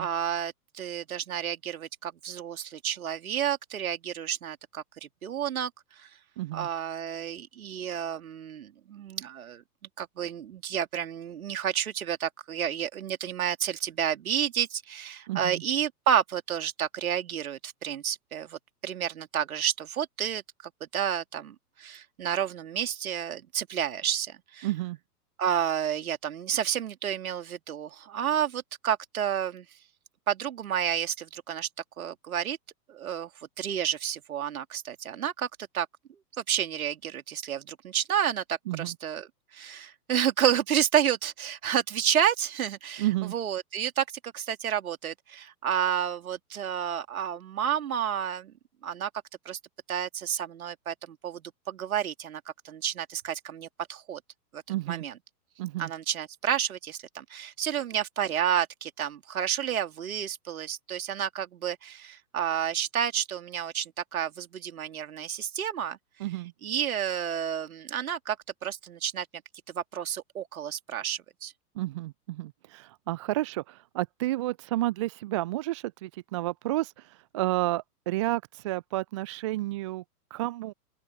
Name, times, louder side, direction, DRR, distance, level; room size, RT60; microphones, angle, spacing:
voice 1, 0.0-5.7 6.0-6.1 6.5-9.6 10.0-24.7 25.4-29.7 30.3-31.7 32.0-32.6 32.9-35.5 35.7-48.5 48.8-49.1 49.4-49.6 49.9-54.2 54.5-55.1 55.8-66.0 66.6-68.4 68.6-69.3 69.7-71.5, right 9 dB, 60° right, 3.0 m, -30 dB
voice 2, 6.4-6.7 15.3-15.6 24.6-25.0 38.7-38.9 43.0-43.3 54.7-55.0 55.6-55.9 66.2-66.5 71.8-80.0 80.3-80.7, right 16 dB, 20° right, 0.4 m, -31 dB
open air
figure-of-eight pair, 110°, 48 cm